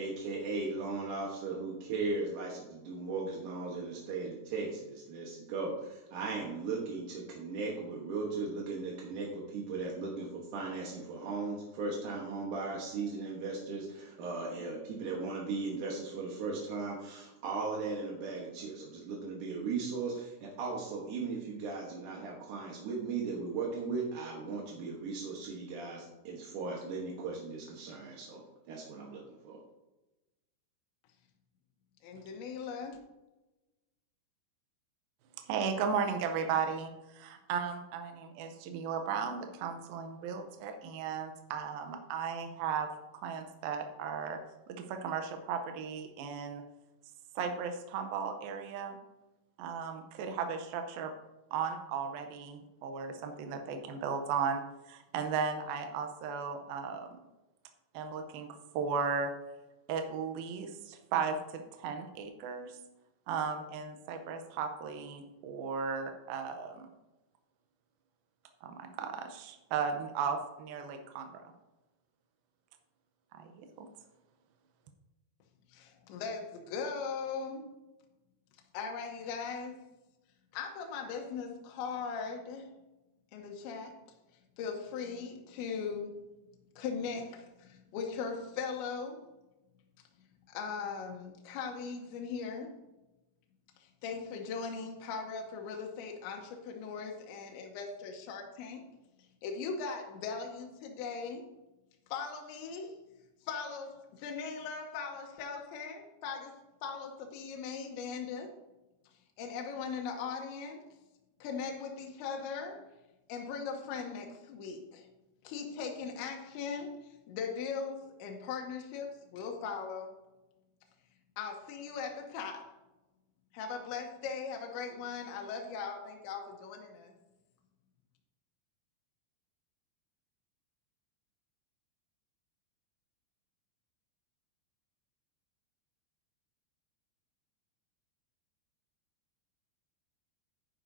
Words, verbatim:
A K A loan officer who cares, licensed to do mortgage loans in the state of Texas. Let's go. I am looking to connect with realtors, looking to connect with people that's looking for financing for homes, first-time home buyers, seasoned investors, uh, and people that want to be investors for the first time. All of that in a bag of chips. I'm just looking to be a resource. And also, even if you guys do not have clients with me that we're working with, I want to be a resource to you guys as far as lending questions is concerned. So that's what I'm looking for. And Janila. Hey, good morning, everybody. Um, my name is Janila Brown, the counseling realtor, and um, I have clients that are looking for commercial property in Cypress Tomball area. Um, could have a structure on already or something that they can build on. And then I also um, am looking for at least five to ten acres um, in Cypress, Hockley, or um, oh my gosh, uh, off near Lake Conroe. I yield. Let's go. All right, you guys. I put my business card in the chat. Feel free to connect with your fellow um, colleagues in here. Thanks for joining Power Up for Real Estate Entrepreneurs and Investors Shark Tank. If you got value today, follow me, follow Janila, follow Shelton, follow, follow Sophia May Vanda, and everyone in the audience. Connect with each other and bring a friend next week. Keep taking action. The deals and partnerships will follow. I'll see you at the top. Have a blessed day. Have a great one. I love y'all. Thank y'all for joining us.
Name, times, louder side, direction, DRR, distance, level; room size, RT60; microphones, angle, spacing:
voice 1, 0.0-29.6, right 4 dB, 70° right, -2 dB, 2.0 m, -37 dB
voice 2, 32.0-33.0 75.7-77.7 78.7-79.8 80.5-82.8 83.3-84.0 84.6-86.1 86.8-89.3 90.2-92.8 93.8-98.8 99.4-101.5 102.1-103.0 103.4-106.5 106.8-108.5 109.4-110.8 111.4-112.9 113.3-115.1 115.4-120.1 121.4-122.7 123.5-127.1, left 5 dB, 80° left, 2 dB, 3.2 m, -39 dB
voice 3, 35.5-42.9 43.2-44.4 44.7-46.6 47.4-49.0 49.6-51.1 51.5-57.1 57.9-58.5 58.7-59.3 59.9-62.8 63.3-66.9 68.6-71.4 73.4-73.9, right 6 dB, 85° right, 5 dB, 2.1 m, -36 dB
11.0 x 10.0 x 2.7 m, 1.0 s
omnidirectional pair, 5.3 m